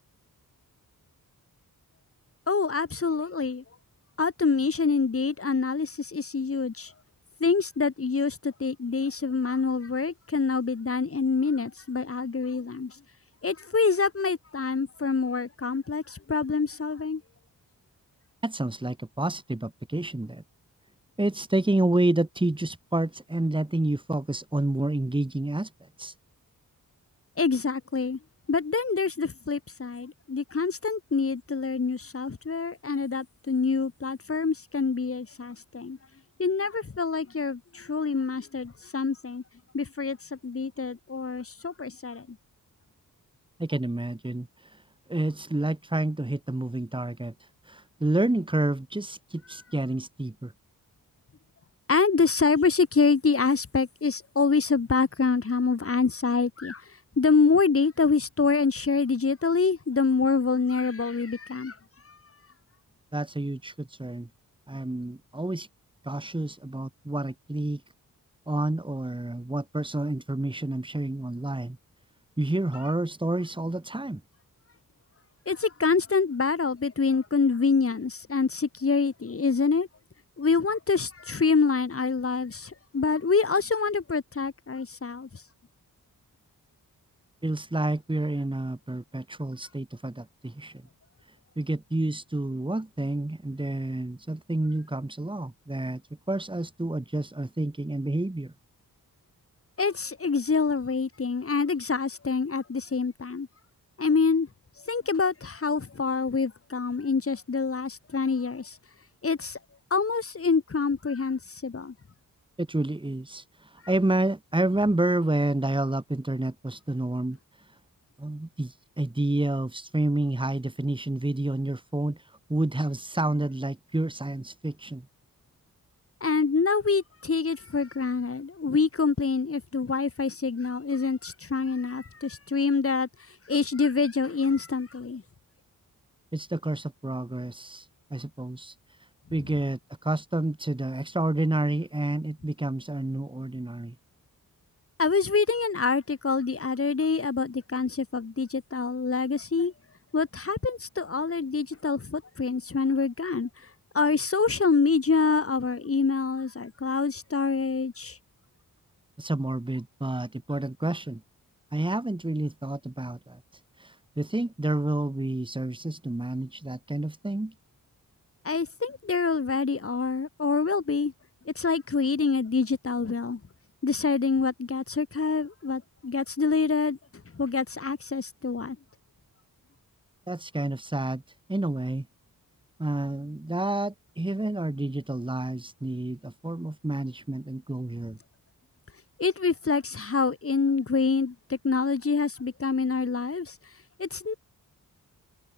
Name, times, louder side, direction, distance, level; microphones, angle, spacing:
voice 1, 2.5-3.6 4.2-6.9 7.4-13.0 13.4-17.2 27.4-28.2 28.5-36.0 36.4-39.4 39.7-42.3 51.9-56.8 57.2-61.8 62.1-62.2 75.5-79.9 80.4-85.4 99.8-103.5 104.0-104.5 104.8-108.8 109.2-109.6 109.9-111.9 126.2-133.1 133.5-135.2 145.0-149.7 150.1-153.5 153.9-158.2 168.4-171.1 171.5-173.4 173.8-177.0 177.3-178.8 189.2-193.5 194.0-194.3, left 5 dB, 40° left, 2.7 m, -26 dB
voice 2, 18.4-20.4 21.2-26.1 43.6-44.8 45.1-50.5 63.1-64.3 64.7-65.7 66.0-67.8 68.5-71.8 72.4-74.2 87.4-90.8 91.6-96.0 96.3-98.5 112.6-117.4 118.2-125.1 136.3-137.9 138.1-138.7 139.3-144.0 159.2-161.2 161.7-163.4 163.8-167.5 180.3-181.2 181.5-182.1 182.8-188.2, right 2 dB, 15° right, 7.9 m, -29 dB
wide cardioid pair, 125°, 35 cm